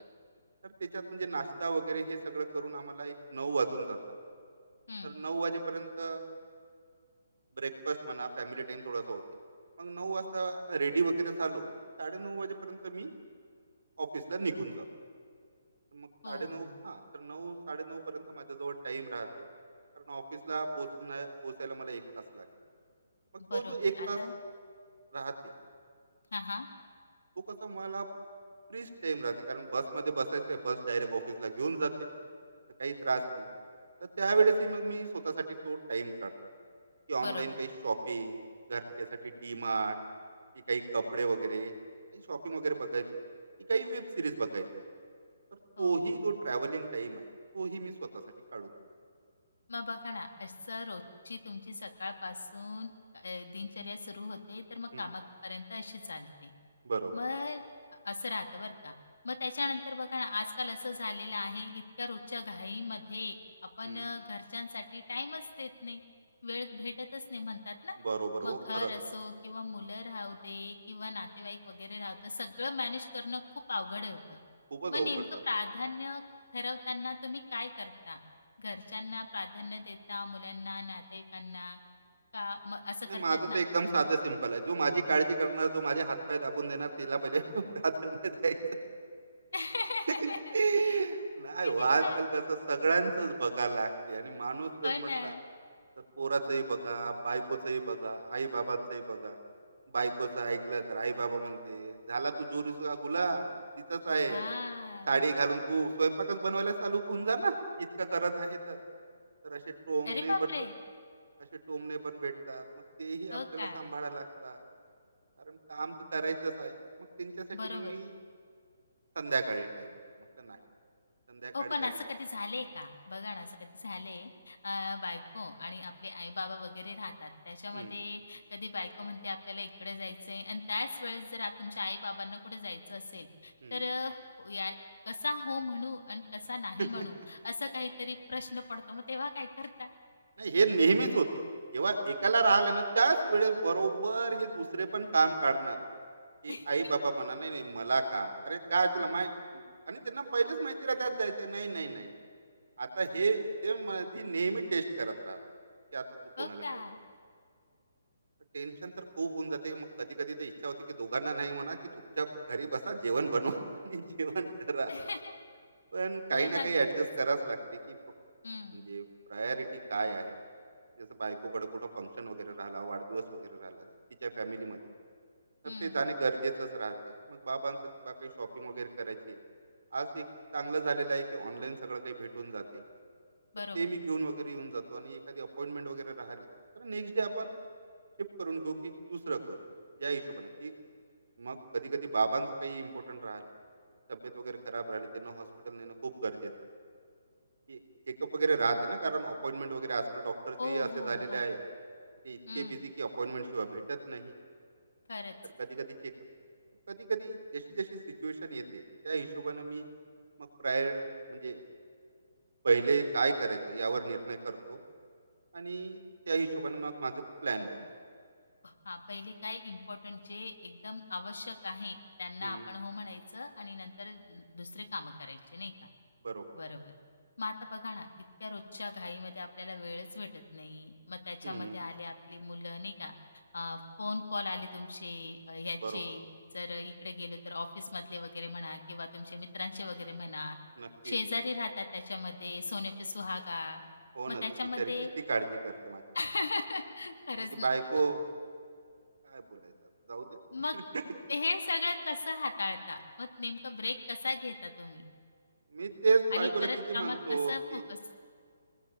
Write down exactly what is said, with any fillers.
तर त्याच्यात म्हणजे नाश्ता वगैरे हे सगळं करून आम्हाला एक नऊ वाजून जातात. तर हं. नऊ वाजेपर्यंत ब्रेकफास्ट म्हणा, फॅमिली टाईम थोडासा होतो. मग नऊ वाजता रेडी वगैरे झालो, साडे नऊ वाजेपर्यंत मी ऑफिसला निघून जातो. तर मग साडे नऊ, हो. हां, तर नऊ साडे नऊ पर्यंत माझ्याजवळ टाईम राहतो. कारण ऑफिसला पोहोचण्या पोहोचायला मला एक तास लागतो. मग तो जो बरोबर. एक तास आणि राहते, हां, हां. तो कसा मला फ्रीच टाईम राहते. कारण बसमध्ये बसायचं आहे, बस डायरेक्ट ऑफिसला घेऊन जाते, तर काही त्रास नाही. तर त्यावेळेसही मग मी स्वतःसाठी तो टाईम काढतो, की ऑनलाईन बरोबर. काही शॉपिंग, घरच्यासाठी डी-मार्ट, की काही कपडे वगैरे, काही शॉपिंग वगैरे बघायची, की काही वेब सीरीज बघायची. तर हो, तोही हो. जो ट्रॅव्हलिंग टाईम आहे, तोही मी स्वतःसाठी काढून घेतो. मग बघा ना, असं रोजची तुमची सकाळपासून अ, दिनचर्या सुरू होते, तर मग हं, कामापर्यंत अशी चालते. बरोबर. मग असं राहतं बरं का. मग त्याच्यानंतर बघा ना, आजकाल असं झालेलं आहे, इतक्या रोजच्या घाईमध्ये आपण हं, अ, घरच्यांसाठी टाईमच देत नाही. वेळ भेटतच नाही म्हणतात ना. बरोबर. हो, मग घर खरंच. असो किंवा मुलं राहू दे किंवा नातेवाईक वगैरे राहू दे, सगळं मॅनेज करणं खूप अवघड होतं. खूपच मग अवघड नेमकं झालं. प्राधान्य ठरवताना तुम्ही काय करता? घरच्यांना प्राधान्य देता, मुलांना, नातेवाईकांना का मग असं नाही, करतात माझं तर ना. एकदम साधं सिंपल आहे. जो माझी काळजी करणार, जो माझे हात-पाय दाबून देणार, त्याला पहिले प्राधान्य द्यायचं. नाही हो, किती आजकाल छान. कसं सगळ्यांचंच बघायला लागते आणि माणूस जर हो ना. म्हटला, तर पोराचंही बघा, बायकोचंही बघा, आई-बाबांचंही बघा. बायकोचं ऐकलं तर आई-बाबा म्हणते, "झाला तू जोरीचा गुलाम, तिथंच आहे. हां. साडी घालून तू स्वयंपाकच बनवायला चालू होऊन जा ना, इतकं करत आहे तर." तर असे अरे टोमणे पण बापरे! असे टोमणे पण भेटतात. मग तेही हो आपल्याला का? सांभाळायला लागतात. कारण काम तर करायचंच आहे. मग त्यांच्यासाठी मग मी बरोबर. संध्याकाळी काय म्हटलं नाही. हो, संध्याकाळी पण काय असं कधी झालंय का? बघा ना, असं कधी झालंय अ, बायको आणि आपले आई-बाबा वगैरे राहतात. हं, त्याच्यामध्ये कधी बायको म्हणते आपल्याला इकडे जायचंय आणि त्याच वेळेस जर आप- तुमच्या आई-बाबांना कुठे जायचं असेल, तर हं. अ, या कसा हो म्हणू आणि कसा नाही म्हणू, असं काहीतरी प्रश्न पडतो. मग तेव्हा काय करता? नाही, हे नेहमीच होतं. जेव्हा एकाला राग आला ना, त्याच वेळेस बरोबर हे दुसरे पण कान काढणार, की आई-बाबा म्हणा, "नाही, नाही, मला काम." अरे काय तुला माहीत, आणि त्यांना पहिलेच माहिती राहतात जायचं. नाही, नाही, नाही. आता हे ते माझी नेहमी टेस्ट करत राहतात, की आता तू हो कोणाला का? घेऊन जाणार. तर टेन्शन तर खूप होऊन जाते. मग कधी-कधी तर इच्छा होते, की दोघांना नाही म्हणा, की चुपचाप घरी बसा, जेवण बनवा आणि जेवण करा. पण काही ना काही बरोबर. ॲडजस्ट करावंच लागते, की प- हं. म्हणजे प्रायोरिटी काय आहे. जसं बायकोकडे कुठं फंक्शन वगैरे राहिला, वाढदिवस वगैरे राहिला तिच्या फॅमिलीमध्ये, तर ते हं. जाणे गरजेचंच राहते. मग बाबांचं किंवा काही शॉपिंग वगैरे करायची, आज एक चांगलं झालेलं आहे, की ऑनलाईन सगळं काही भेटून जाते. तर ते बरोबर. मी घेऊन वगैरे येऊन जातो. आणि एखादी अपॉइंटमेंट वगैरे राहिली, तर नेक्स्ट डे आपण शिफ्ट करून घेऊ, की दुसरं करू ज्या हिशोबाने, की मग कधी कधी बाबांचं काही इम्पॉर्टंट राहिलं, तब्येत वगैरे खराब राहिली, त्यांना हॉस्पिटल नेणं खूप गरजेचं आहे, की चेकअप वगैरे राहते ना. कारण अपॉइंटमेंट वगैरे आजकाल हो, डॉक्टरचेही असे हो, झालेले हो. आहे, की इतके बिझी, हं. की अपॉइंटमेंट शिवाय भेटत नाही. तर खरंच. कधी कधी चेक, कधी कधी जशी जशी सिच्युएशन येते त्या हिशोबाने मी मग प्रायर म्हणजे पहिले काय करायचं यावर निर्णय करतो. आणि त्या हिशोबाने मग माझं प्लॅन आहे. हां, पहिले काय इम्पोर्टंट जे एकदम आवश्यक आहे, त्यांना आपण हम्म, हो म्हणायचं आणि नंतर दुसरे कामं करायचे, नाही का? बरोबर. बरोबर. मग आता बघा ना, इतक्या रोजच्या घाईमध्ये आपल्याला वेळच भेटत नाही. मग त्याच्यामध्ये हम्म, आले आपली मुलं, नाही का? अ, फोन कॉल आले तुमचे अ, ह्याचे, बरोबर. जर इकडे गेले तर ऑफिसमधले वगैरे म्हणा किंवा तुमच्या मित्रांचे वगैरे म्हणा. नक्कीच. शेजारी राहतात त्याच्यामध्ये, सोने पे सुहागा. हो मग ना, बिचारी त्याच्यामध्ये किती काळजी करते माझी. खरंच माझी ना. बायको, काय बोलायचं, जाऊ मग दे. ते हे सगळं कसं हाताळता? मग नेमकं ब्रेक कसा घेता तुम्ही? मी तेच आणि बायकोला परत किती कामात म्हणतो, कसं की फोकस?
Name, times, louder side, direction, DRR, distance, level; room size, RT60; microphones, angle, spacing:
voice 1, 0.6-4.0 5.0-6.2 7.5-9.2 9.8-11.6 12.0-13.1 14.0-14.8 15.9-19.3 20.1-22.0 22.3-22.5 23.5-24.2 25.1-25.5 27.4-28.1 28.7-31.9 32.8-33.5 34.0-36.3 37.1-38.4 38.7-40.0 40.7-41.7 42.1-43.0 43.7-44.7 45.8-47.2 47.5-48.1 48.5-48.7 54.9-55.0 56.9-57.1 63.8-64.1 68.0-68.9 74.7-75.1 83.1-88.5 90.5-95.3 96.0-99.4 99.9-103.5 103.9-104.4 105.1-108.8 109.4-109.6 109.9-110.3 111.7-112.6 113.0-114.6 115.5-116.7 117.2-118.1 119.2-119.9 120.4-120.6 121.3-121.7 127.7-127.9 133.6-133.8 136.8-137.1 140.4-141.3 141.7-145.8 146.4-152.1 152.8-155.4 155.9-156.0 156.4-156.6 158.5-161.8 162.2-163.6 163.8-164.9 165.9-167.9 168.7-169.0 169.3-170.3 171.0-173.9 174.2-174.8 175.8-176.9 177.3-177.8 178.0-179.4 179.9-180.2 180.5-182.8 183.7-186.4 186.8-187.5 188.4-189.6 190.0-190.7 191.4-193.4 194.1-196.5 197.7-197.8 198.1-201.6 202.2-204.4 205.6-205.9 206.9-209.9 210.6-211.0 211.3-211.6 212.6-214.8 215.5-216.0 216.3-217.9 222.4-222.7 226.2-226.4 231.4-231.7 235.8-236.0 240.8-241.2 244.2-244.4 244.8-244.9 245.3-246.0 247.4-248.2 249.2-249.7 250.1-250.3 255.7-257.8, right 4 dB, 75° right, 6 dB, 3.6 m, -32 dB
voice 2, 16.2-16.7 23.5-24.3 26.3-26.7 37.2-37.6 45.8-46.3 49.7-56.5 57.1-57.6 57.9-58.9 59.2-63.4 63.8-66.0 66.4-67.9 68.4-73.4 73.7-74.4 74.9-76.2 76.5-78.2 78.6-81.8 82.3-83.6 89.5-91.0 91.6-91.7 92.0-92.2 94.8-95.4 104.3-105.2 110.0-110.7 113.3-113.8 117.5-118.0 121.5-134.7 135.1-139.9 146.5-146.9 156.4-157.0 164.9-165.3 166.3-166.7 168.4-168.9 175.6-176.0 183.5-183.9 200.6-201.4 202.5-202.8 205.1-205.4 218.6-225.7 226.5-226.9 227.4-228.1 228.4-233.1 233.5-236.3 236.5-240.6 241.0-243.8 244.3-245.1 246.1-247.7 250.5-250.7 251.3-255.0 256.3-258.0, left 3 dB, 90° left, 5 dB, 2.9 m, -38 dB
27.0 x 20.0 x 8.7 m, 2.1 s
hypercardioid pair, 160°, 0 cm